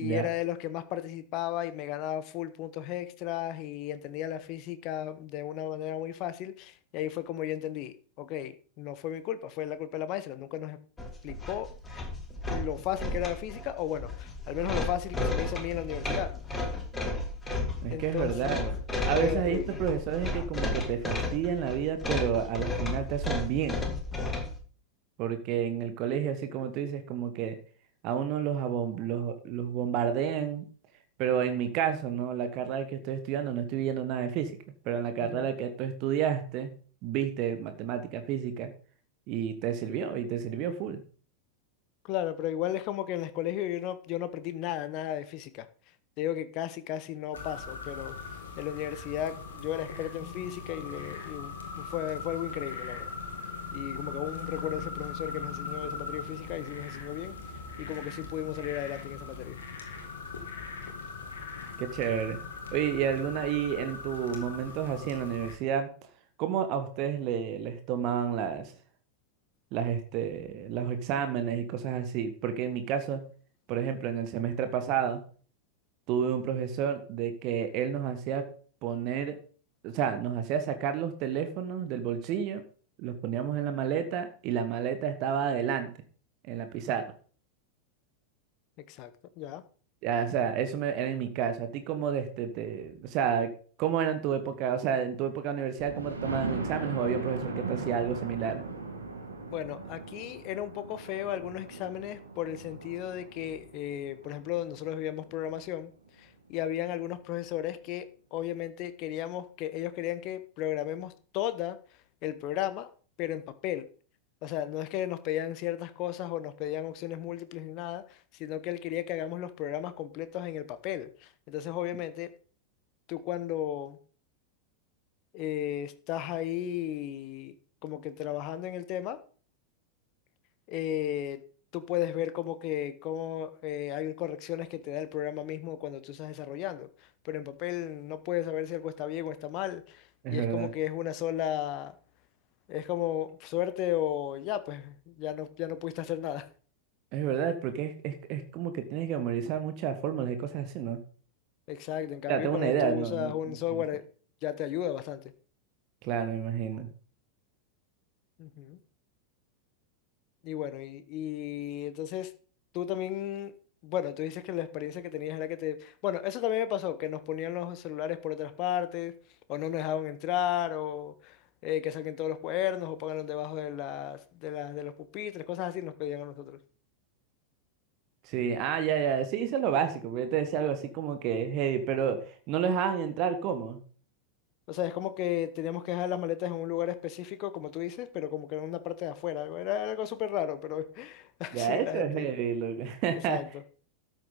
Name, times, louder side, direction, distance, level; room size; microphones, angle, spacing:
voice 1, 0.0-10.8 11.2-11.7 12.5-16.3 17.9-18.6 19.1-19.8 20.2-20.5 35.2-35.5 42.0-45.7 46.2-48.1 48.6-53.1 53.7-57.3 57.8-59.6 88.9-89.1 89.4-89.6 99.5-105.9 106.2-111.8 112.2-112.9 113.2-113.9 114.4-122.3 123.1-124.0 125.3-127.5 127.8-129.2 130.7-131.4 131.7-136.9 137.2-141.9 142.7-146.5 151.7-154.0 154.4-155.2 158.4-158.8 160.4-162.3 162.7-163.5 163.8-169.2 169.5-176.6 184.7-192.3 193.3-193.4, left 12 dB, 40° left, 0.9 m, -34 dB
sound 1, 11.0-24.6, left 2 dB, 15° left, 2.5 m, -33 dB
voice 2, 17.8-18.7 19.1-23.9 25.2-27.6 28.0-30.6 31.2-34.6 34.8-36.7 37.0-38.7 39.3-41.0 61.8-62.4 62.7-65.9 66.4-68.7 69.7-73.2 73.7-75.2 76.1-78.5 78.8-79.4 79.8-82.6 83.0-85.9 86.5-87.1 90.0-93.5 93.8-98.6 140.2-140.7 147.1-151.0 152.3-153.6 156.0-156.9 178.2-183.8 191.5-193.4, right 8 dB, 40° right, 1.5 m, -30 dB
cricket - frog - alien, 47.3-65.6, left 5 dB, 65° left, 2.5 m, -40 dB
Thunder, 95.8-105.5 106.1-106.2 106.6-106.7 106.9-107.0, right 3 dB, 80° right, 2.2 m, -38 dB
13.0 x 9.0 x 4.0 m
figure-of-eight pair, 90°, 0 cm